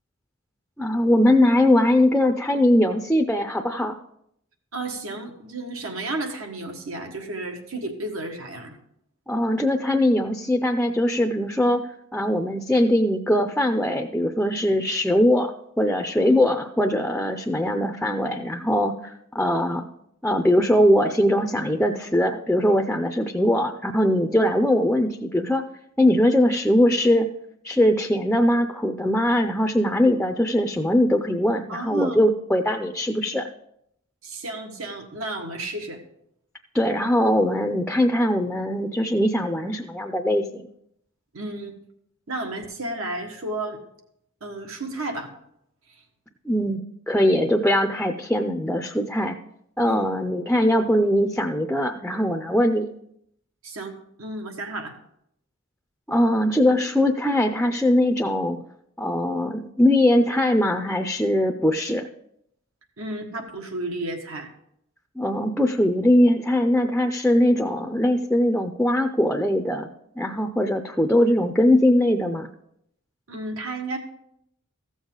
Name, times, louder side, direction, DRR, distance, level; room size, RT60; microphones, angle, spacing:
voice 1, 0.8-4.0 9.3-11.8 12.1-19.8 20.2-25.6 26.0-27.3 27.6-33.5 36.7-40.6 46.5-49.4 49.8-52.9 56.1-58.6 59.0-62.1 65.2-69.9 70.2-72.5, left 1 dB, 5° left, 5 dB, 0.4 m, -21 dB
voice 2, 4.7-8.8 16.3-16.4 24.3-24.4 31.7-32.2 34.2-36.0 41.3-41.8 42.3-43.8 44.4-45.3 45.9-46.0 49.9-50.1 53.6-54.9 63.0-64.5 73.3-74.0, right 2 dB, 80° right, 3 dB, 1.5 m, -32 dB
14.5 x 7.1 x 3.8 m, 0.75 s
head